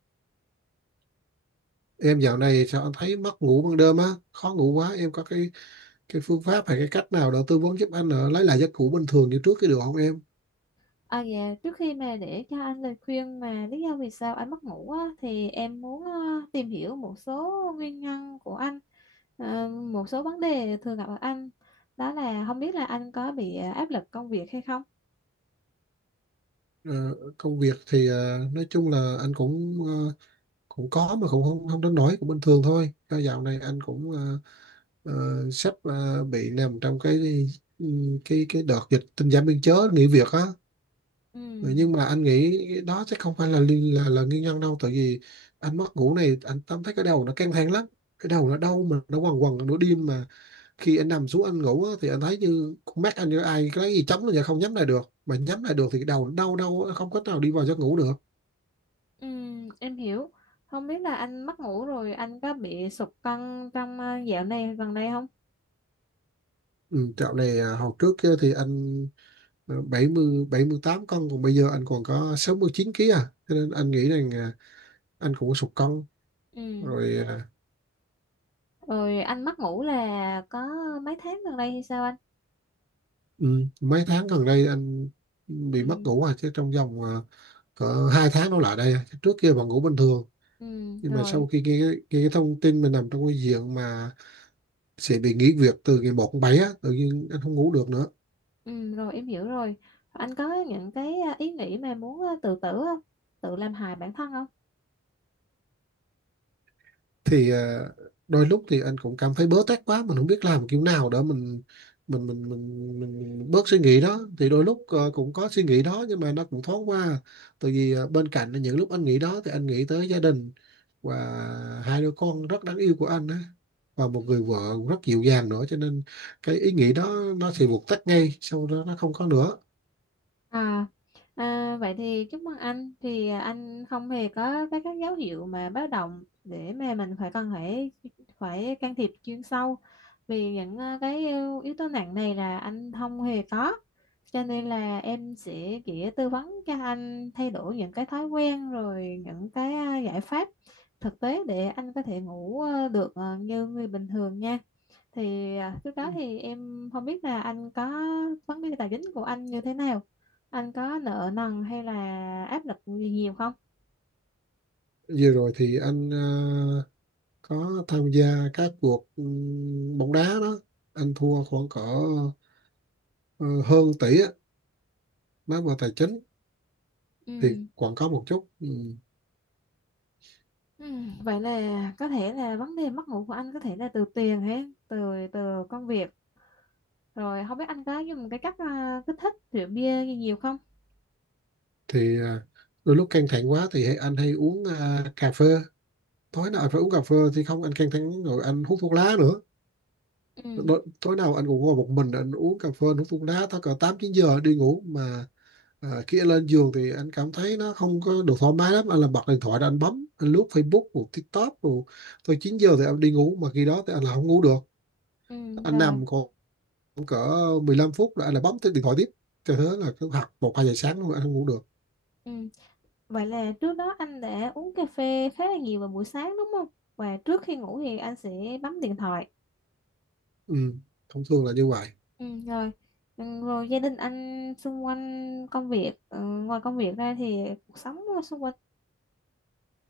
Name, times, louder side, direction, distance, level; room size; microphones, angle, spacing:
voice 1, 2.0-5.8 6.1-10.2 26.8-30.1 30.8-34.4 35.1-40.6 41.6-47.9 48.2-50.3 50.5-58.2 66.9-69.1 69.7-74.5 75.2-76.0 76.8-77.5 83.4-85.1 85.5-87.2 87.8-90.2 91.0-94.4 95.0-98.1 107.3-120.5 121.0-123.5 124.0-129.6 156.0-156.2 165.1-166.8 167.5-170.6 171.0-172.3 173.4-174.3 175.5-176.2 177.4-179.0 191.9-192.4 192.9-195.7 196.3-199.4 200.6-205.3 205.8-214.6 215.6-216.3 217.0-219.1 219.5-221.6 230.5-230.8 231.1-231.9, right 3 dB, 45° right, 0.6 m, -23 dB
voice 2, 11.1-18.8 19.4-21.5 22.0-24.8 41.3-41.9 59.2-60.3 60.7-65.3 76.5-76.9 78.8-82.2 85.8-86.1 90.6-91.4 98.7-99.8 100.2-103.0 103.4-104.5 124.3-124.4 130.5-130.9 131.4-137.9 138.4-143.8 144.3-154.6 155.1-160.0 160.5-163.5 177.3-177.7 180.8-186.1 187.2-190.6 196.5-196.7 200.4-200.7 215.3-216.0 222.3-222.5 223.1-226.7 227.0-229.3 232.2-232.7 233.2-238.5, left 2 dB, 15° left, 0.8 m, -31 dB
3.9 x 2.2 x 2.3 m
head